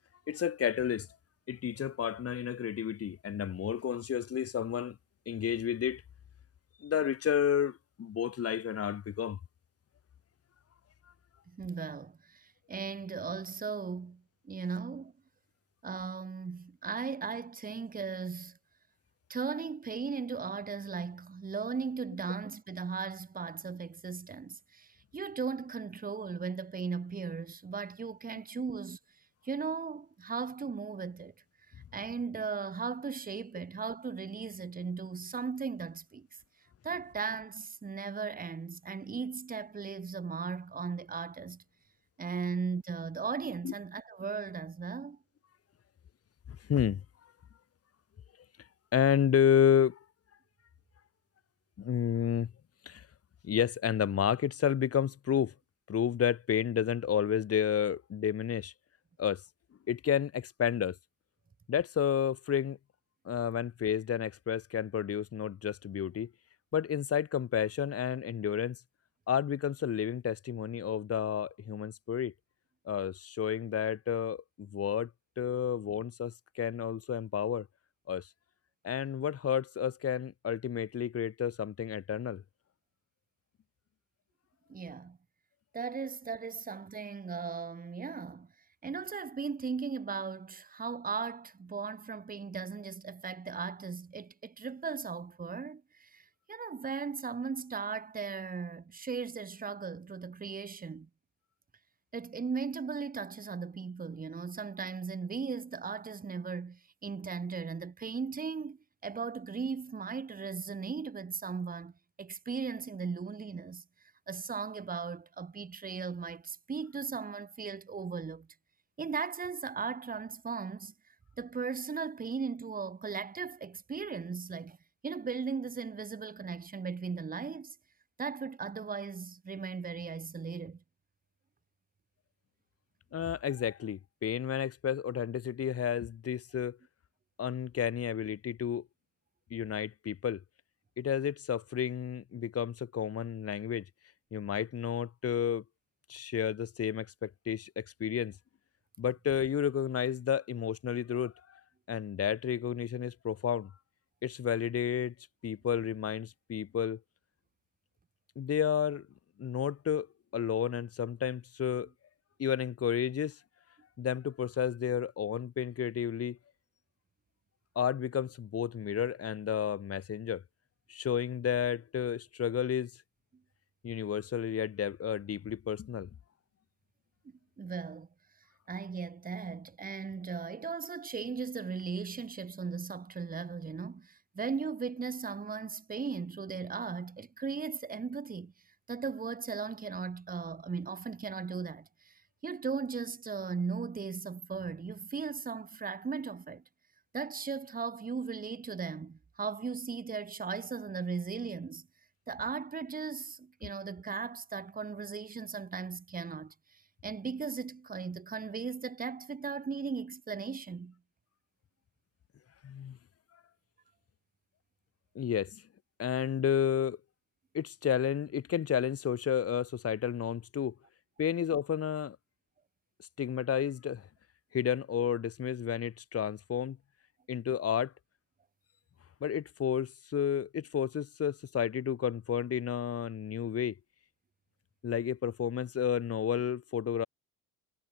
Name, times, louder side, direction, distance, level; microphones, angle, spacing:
voice 1, 0.3-1.1 1.5-5.0 5.3-6.0 6.8-9.4 43.6-43.7 46.7-47.0 48.9-50.0 51.8-52.5 52.9-53.1 53.4-55.5 55.9-58.7 59.2-59.4 59.9-61.0 61.7-62.8 63.3-66.3 66.7-68.8 69.3-72.3 72.9-75.1 75.4-77.7 78.1-78.3 78.8-82.4 133.1-136.8 137.4-138.8 139.5-140.4 141.0-143.8 144.3-145.6 146.1-148.3 149.0-151.6 151.9-153.7 154.2-155.1 155.4-157.0 158.4-159.0 159.4-160.1 160.3-161.9 162.4-163.4 164.0-166.4 167.8-170.4 170.9-172.9 173.8-176.1 212.6-213.0 215.2-215.6 216.0-217.0 217.5-220.7 221.2-222.2 223.2-224.1 224.5-226.8 227.3-227.9 229.2-233.7 234.8-237.1, left 9 dB, 40° left, 2.1 m, -31 dB
voice 2, 11.5-15.1 15.8-18.6 19.3-29.0 29.4-31.3 31.9-36.3 36.8-41.6 42.2-45.2 84.7-85.2 85.7-88.5 88.8-101.1 102.1-111.9 112.2-113.8 114.3-118.5 119.0-120.9 121.4-124.8 125.0-127.7 128.2-130.8 177.6-178.1 178.7-188.5 188.9-196.6 197.1-201.9 202.3-211.0, right 5 dB, 25° right, 2.1 m, -37 dB
cardioid pair, 100°, 36 cm